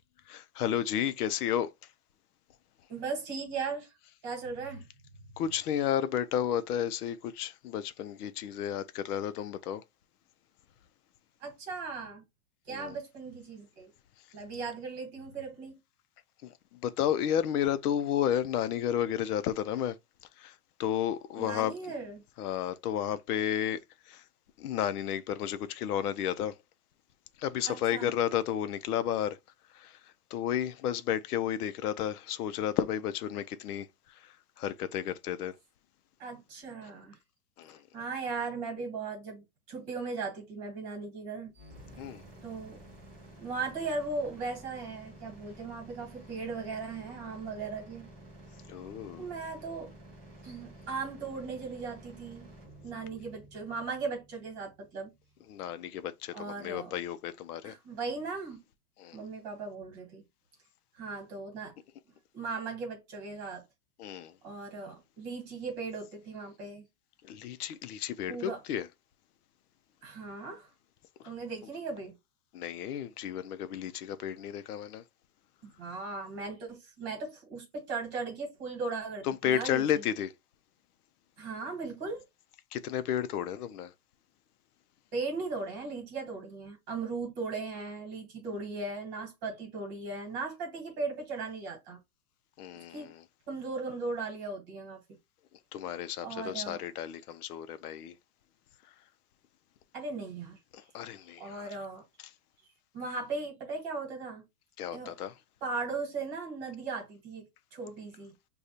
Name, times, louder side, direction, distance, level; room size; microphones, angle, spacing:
voice 1, 0.3-1.7 5.4-9.8 12.7-13.0 16.4-20.0 20.4-20.5 20.8-21.7 22.4-23.8 24.1-24.2 24.6-26.5 27.4-29.4 29.7-30.0 30.3-33.9 34.2-35.5 37.6-37.8 42.0-42.2 48.7-49.3 55.5-57.7 59.0-59.2 64.0-64.3 67.2-68.9 72.5-75.0 79.2-80.3 82.7-83.9 92.6-93.2 95.7-98.1 100.7-101.7 104.8-105.3, left 10 dB, 90° left, 0.6 m, -32 dB
voice 2, 2.9-3.9 4.2-4.9 11.4-12.2 12.7-13.9 14.3-15.8 21.3-22.2 27.7-28.1 36.2-37.2 37.9-41.5 42.4-42.8 43.4-48.1 49.2-49.9 50.4-52.5 52.8-55.1 56.3-56.9 57.6-58.6 59.1-60.2 60.9-61.7 62.3-63.6 64.4-66.8 68.3-68.6 70.0-70.7 71.2-72.2 75.6-80.0 81.4-82.2 85.1-92.0 92.8-93.1 93.5-95.0 96.2-96.8 99.9-100.6 101.4-102.0 102.9-104.4 104.9-105.1 105.6-108.3, right 4 dB, 30° right, 1.4 m, -38 dB
sound 1, 41.5-55.5, right 1 dB, 10° right, 0.3 m, -52 dB
6.4 x 2.3 x 2.7 m
supercardioid pair, 175°, 44 cm